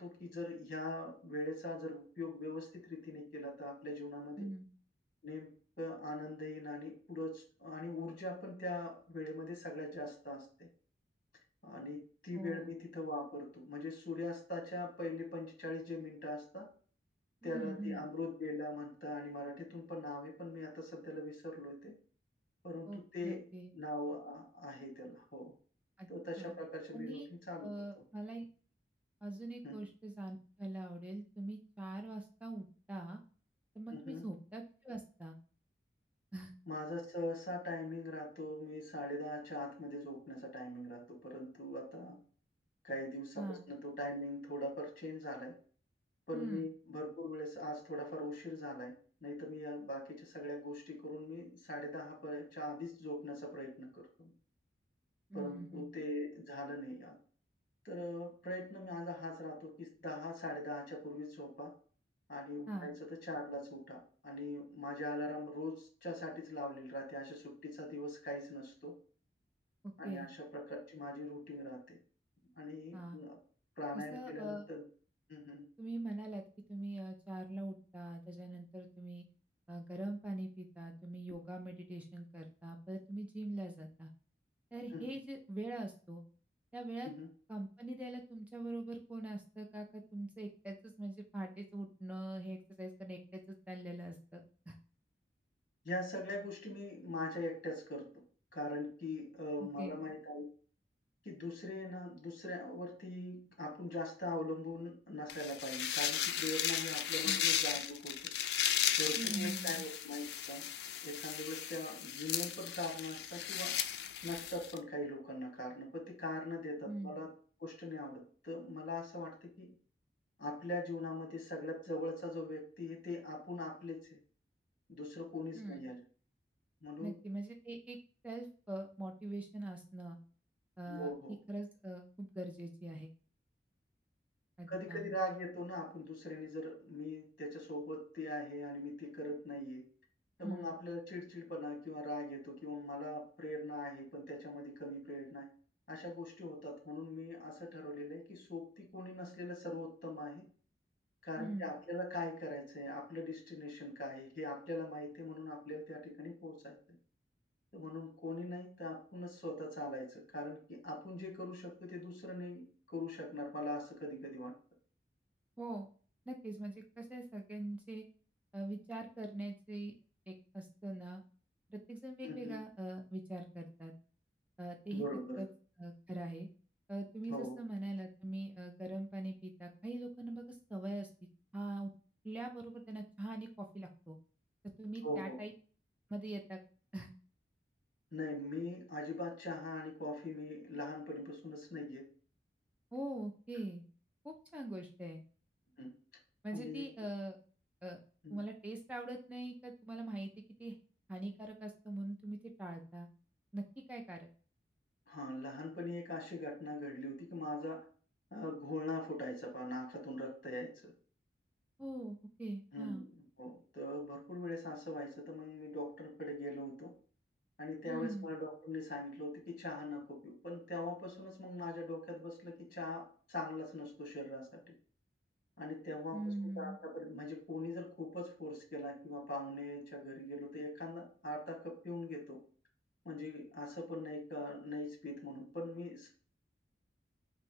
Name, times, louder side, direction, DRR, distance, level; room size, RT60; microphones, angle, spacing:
voice 1, 0.0-4.5 5.2-5.5 5.8-10.7 11.6-16.7 17.4-21.9 22.6-23.4 23.7-25.5 26.1-27.7 27.9-28.0 29.6-29.8 33.9-34.2 36.7-42.2 42.8-45.5 46.3-48.9 49.2-54.3 55.3-57.2 57.8-61.7 62.3-68.9 70.0-72.0 72.6-73.4 73.8-74.8 75.3-75.6 84.9-85.2 87.0-87.3 95.8-98.0 98.5-100.5 101.2-108.3 109.0-110.7 111.0-113.9 114.2-117.3 117.6-119.7 120.4-124.2 124.9-126.0 126.8-127.2 130.9-131.4 134.7-139.8 140.4-145.5 145.9-150.4 151.2-156.8 157.7-164.5 172.2-172.6 174.9-175.4 177.3-177.6 185.0-185.4 188.1-192.0 195.8-195.9 196.5-196.9 198.2-198.4 205.1-207.8 208.3-210.9 212.7-213.0 213.4-216.9 217.6-224.7 225.6-232.4 233.0-236.1, left 1 dB, 50° left, 1 dB, 1.1 m, -42 dB
voice 2, 4.4-4.7 12.3-12.7 17.4-18.1 22.9-23.7 26.0-26.1 26.4-26.5 26.9-27.3 27.6-28.5 29.2-33.2 33.7-35.4 36.3-36.5 43.4-43.6 46.3-46.7 55.3-55.9 62.7-62.9 69.8-70.3 72.9-73.2 73.9-74.7 75.8-76.4 76.7-79.2 79.7-84.1 84.7-86.2 86.7-87.1 87.5-94.8 99.6-100.0 107.2-107.4 109.2-109.9 116.9-117.2 125.5-125.8 127.0-128.0 128.2-130.2 130.8-131.1 131.5-133.1 134.6-135.1 140.4-140.7 151.4-151.7 165.6-165.9 166.3-168.0 168.5-169.9 170.3-171.2 171.7-173.9 174.6-175.0 175.4-175.5 175.8-176.5 176.9-181.1 181.5-181.9 182.2-184.2 184.8-185.5 186.1-186.6 186.9-187.1 192.9-193.8 194.2-195.2 196.4-197.4 197.8-198.0 198.3-200.3 200.6-200.7 201.1-203.1 203.5-204.3 211.8-213.0 217.9-218.3 226.1-226.8, right 1 dB, 10° right, 2 dB, 0.5 m, -43 dB
sound 1, 105.3-114.8, left 10 dB, 70° left, 0.3 m, -36 dB
3.2 x 2.7 x 4.4 m, 0.42 s
head